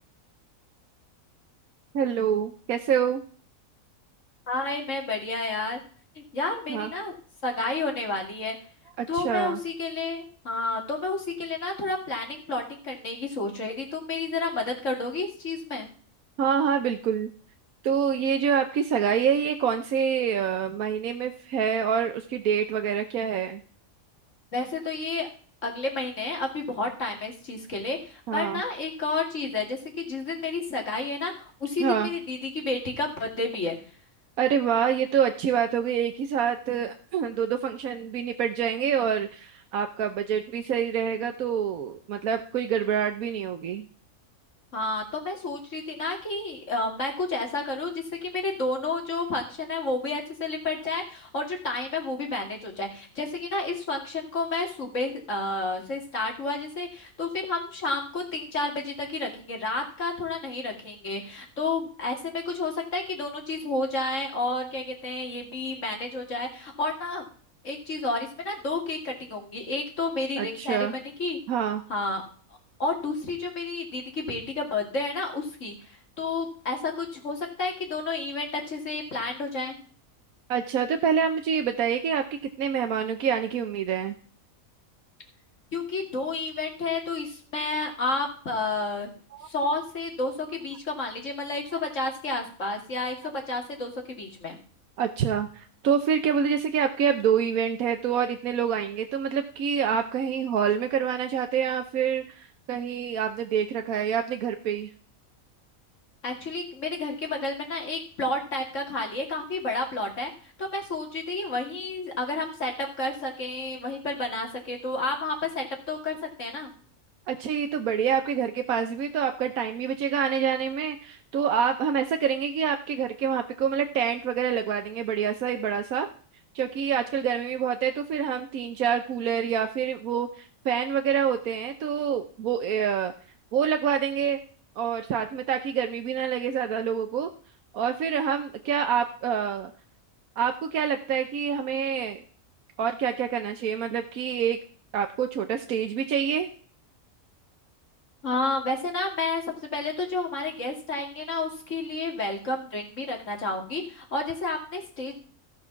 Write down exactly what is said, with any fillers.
Hello. कैसे हो? हाँ भाई, मैं बढ़िया यार। यार मेरी हाँ। ना सगाई होने वाली है। तो अच्छा। मैं उसी के लिए हाँ तो मैं उसी के लिए ना थोड़ा प्लानिंग प्लॉटिंग करने की सोच रही थी। तुम मेरी जरा मदद कर दोगी इस चीज में? हाँ हाँ, बिल्कुल। तो ये जो आपकी सगाई है, ये कौन से अ, महीने में है और उसकी डेट वगैरह क्या है? वैसे तो ये अगले महीने है, अभी बहुत टाइम है इस चीज के लिए। पर हाँ। ना एक और चीज है, जैसे कि जिस दिन मेरी सगाई है ना, उसी दिन मेरी हाँ। दीदी की बेटी का बर्थडे भी है। अरे वाह, ये तो अच्छी बात हो गई। एक ही साथ दो दो फंक्शन भी निपट जाएंगे और आपका बजट भी सही रहेगा, तो मतलब कोई गड़बड़ाहट भी नहीं होगी। हाँ, तो मैं सोच रही थी ना कि अ, मैं कुछ ऐसा करूँ जिससे कि मेरे दोनों जो फंक्शन है वो भी अच्छे से निपट जाए और जो टाइम है वो भी मैनेज हो जाए। जैसे कि ना इस फंक्शन को मैं सुबह अ, से स्टार्ट हुआ जैसे, तो फिर हम शाम को तीन चार बजे तक ही रखेंगे, रात का थोड़ा नहीं रखेंगे। तो ऐसे में कुछ हो सकता है कि दोनों चीज हो जाए और क्या कहते हैं, ये भी मैनेज हो जाए। और ना एक चीज और, इसमें ना दो केक कटिंग होंगी, एक तो मेरी रिंग अच्छा। सेरेमनी की। हाँ। हाँ। और दूसरी जो मेरी दीदी की बेटी का बर्थडे है ना, उसकी। तो ऐसा कुछ हो सकता है कि दोनों इवेंट अच्छे से प्लान हो जाए। अच्छा, तो पहले आप मुझे ये बताइए कि आपके कितने मेहमानों की आने की उम्मीद है? क्योंकि दो इवेंट है तो इसमें आप सौ से दो सौ के बीच का मान लीजिए, मतलब एक सौ पचास के आसपास या एक सौ पचास से दो सौ के बीच में। अच्छा, तो फिर क्या बोलते, जैसे कि आपके अब दो इवेंट है तो और इतने लोग आएंगे, तो मतलब कि आप कहीं हॉल में करवाना चाहते हैं या फिर कहीं आपने देख रखा है या अपने घर पे ही? एक्चुअली मेरे घर के बगल में ना एक प्लॉट टाइप का खाली है, काफी बड़ा प्लॉट है। तो मैं सोच रही थी कि वहीं अगर हम सेटअप कर सकें, वहीं पर बना सके, तो आप वहां पर सेटअप तो कर सकते हैं ना? अच्छा, ये तो बढ़िया, आपके घर के पास भी, तो आपका टाइम भी बचेगा आने जाने में। तो आप हम ऐसा करेंगे कि आपके घर के वहाँ पे को मतलब टेंट वगैरह लगवा देंगे, बढ़िया सा, एक बड़ा सा। क्योंकि आजकल गर्मी भी बहुत है, तो फिर हम तीन चार कूलर या फिर वो फैन वगैरह होते हैं, तो वो अ, वो लगवा देंगे। और साथ में, ताकि गर्मी भी ना लगे ज़्यादा लोगों को। और फिर हम क्या आप अ, आपको क्या लगता है कि हमें और क्या क्या करना चाहिए? मतलब कि एक आपको छोटा स्टेज भी चाहिए? हाँ, वैसे ना मैं सबसे पहले तो जो हमारे गेस्ट आएंगे ना, उसके लिए वेलकम ड्रिंक भी रखना चाहूंगी। और जैसे आपने स्टेज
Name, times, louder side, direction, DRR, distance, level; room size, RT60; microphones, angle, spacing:
voice 1, 1.9-3.2 6.7-6.9 9.0-9.6 16.4-17.3 17.8-23.6 28.3-28.6 31.8-32.1 34.4-43.8 70.4-70.9 71.5-71.8 80.5-82.2 82.6-84.1 89.3-89.5 95.0-104.9 117.3-126.1 126.5-133.1 133.5-134.4 134.8-137.3 137.7-139.7 140.4-142.2 142.8-144.6 144.9-146.5, right 8 dB, 85° right, 6 dB, 1.3 m, -26 dB
voice 2, 4.5-5.8 6.2-7.2 7.4-8.6 9.1-15.9 24.5-25.3 25.6-33.8 44.7-67.2 67.6-71.4 71.9-72.2 72.8-79.8 85.7-89.1 89.4-94.6 106.2-110.3 110.6-116.7 148.2-155.1, left 3 dB, 60° left, 2 dB, 2.7 m, -30 dB
15.0 x 6.0 x 5.9 m, 0.43 s
omnidirectional pair, 1.5 m